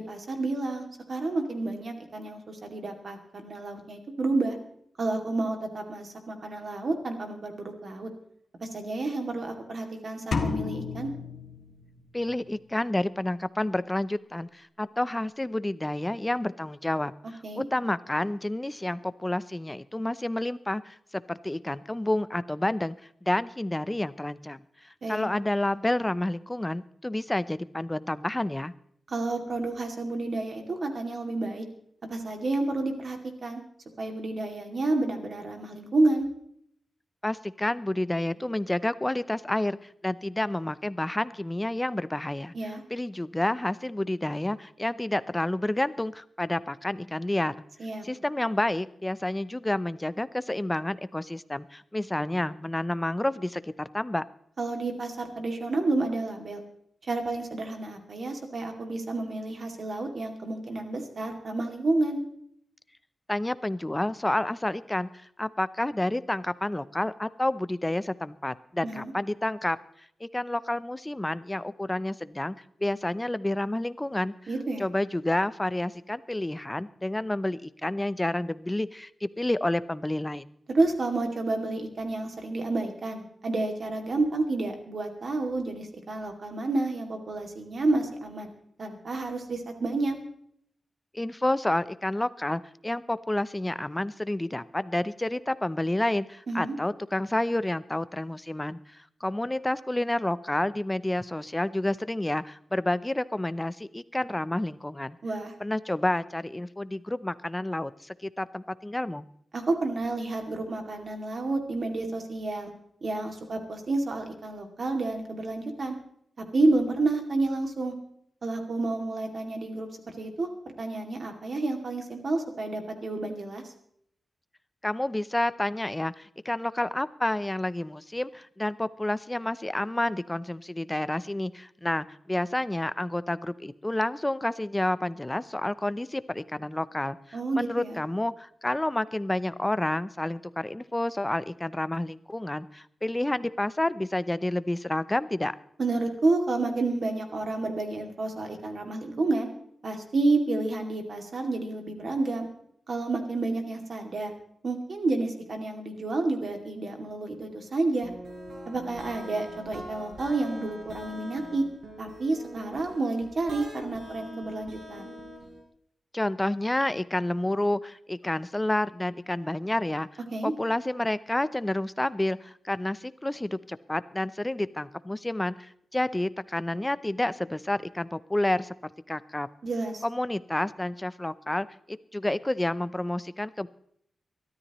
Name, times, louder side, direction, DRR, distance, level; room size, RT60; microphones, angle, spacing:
voice 1, 0.0-4.6 5.0-8.1 8.6-11.1 17.4-17.6 25.0-25.2 29.1-31.7 32.0-33.6 34.0-36.3 42.5-42.8 47.8-48.1 54.6-56.6 57.1-62.2 68.8-69.1 74.5-74.9 80.7-88.5 88.8-90.2 96.5-96.7 105.2-105.5 109.5-112.7 113.0-115.9 116.5-117.9 118.4-119.9 120.2-120.5 120.8-123.6 137.3-138.0 145.8-149.5 149.8-152.5 152.9-154.3 154.6-158.1 158.7-161.6 162.0-165.1 170.3-170.5 179.6-180.0, right 2 dB, 45° right, 4 dB, 2.3 m, -30 dB
sound 1, 10.3-12.3, left 4 dB, 60° left, 1.4 m, -32 dB
voice 2, 12.1-17.1 17.6-22.9 23.2-24.6 24.8-28.7 37.2-42.5 42.9-47.5 48.0-54.2 63.3-69.8 70.2-72.6 72.8-74.3 74.8-80.5 91.1-105.2 105.6-109.3 124.8-145.5 166.1-170.1 170.4-178.7 179.1-179.5 180.0-183.7, left 1 dB, 10° left, 15 dB, 0.5 m, -29 dB
sound 2, 158.0-165.6, equal, 80° right, 4.2 m, -43 dB
23.5 x 13.0 x 3.0 m, 0.68 s
wide cardioid pair, 170°, 0 cm